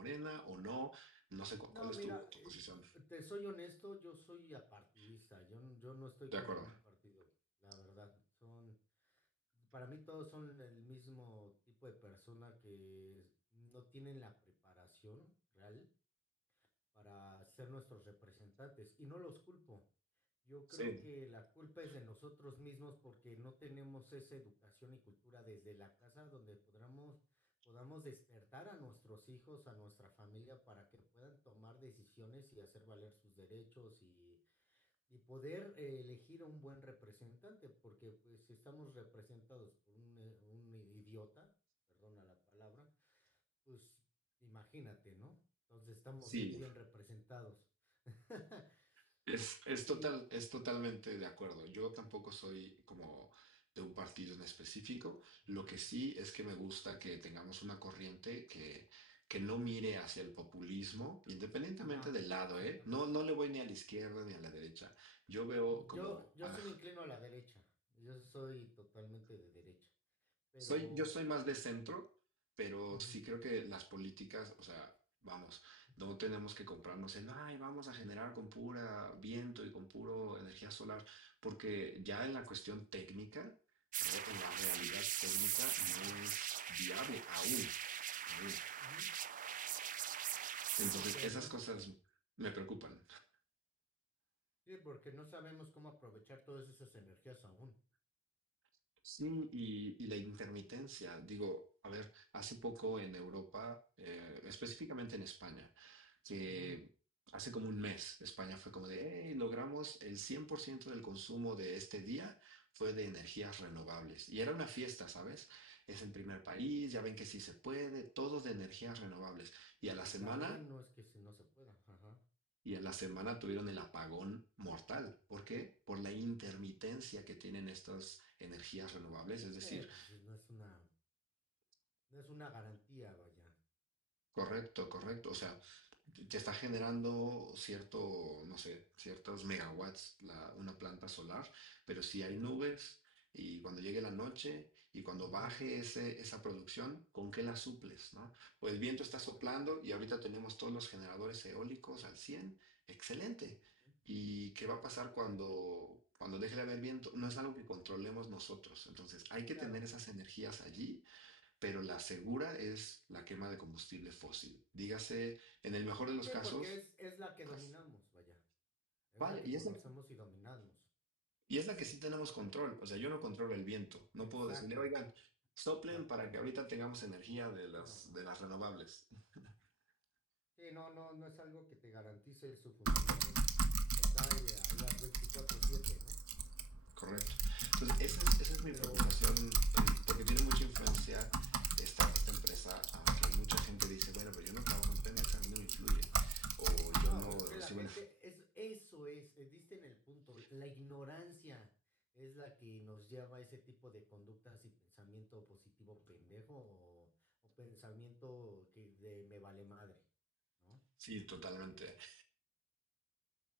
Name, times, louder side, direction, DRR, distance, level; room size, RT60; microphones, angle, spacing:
voice 1, 0.0-2.8 6.3-6.7 20.7-21.0 46.2-46.6 49.3-66.7 70.6-72.1 72.6-74.9 75.2-83.5 84.0-87.7 88.3-88.6 90.8-91.9 92.4-93.2 99.0-106.9 107.3-120.6 122.7-130.1 134.3-135.9 136.1-153.7 154.1-166.7 169.2-169.7 171.5-175.3 175.6-179.5 187.0-198.0 200.4-200.5 211.0-212.2, right 2 dB, 65° right, 7 dB, 1.8 m, -45 dB
voice 2, 1.7-7.3 7.6-8.7 9.6-15.9 16.9-19.8 20.5-27.2 27.7-34.4 34.7-41.5 41.9-43.4 43.7-44.0 44.4-45.4 45.7-49.0 49.9-50.1 55.6-55.8 61.8-62.1 62.8-63.0 65.7-67.7 67.9-69.8 70.5-71.1 72.9-73.2 86.0-86.2 88.8-89.1 90.8-91.5 94.7-97.7 106.4-106.8 119.8-122.2 129.6-130.9 132.1-133.5 142.3-142.6 145.2-145.7 149.4-149.6 159.5-159.8 166.2-168.4 169.1-170.8 174.2-174.9 175.9-176.5 177.7-178.1 180.6-183.4 184.0-186.2 188.7-189.2 197.0-201.7 202.1-210.0 210.6-210.8 211.7-211.9, left 1 dB, 10° left, 1 dB, 3.9 m, -55 dB
sound 1, 83.9-91.3, right 11 dB, 40° right, 0.5 m, -40 dB
Typing, 182.9-197.5, right 4 dB, 90° right, 1.3 m, -36 dB
14.0 x 5.8 x 9.4 m, 0.37 s
head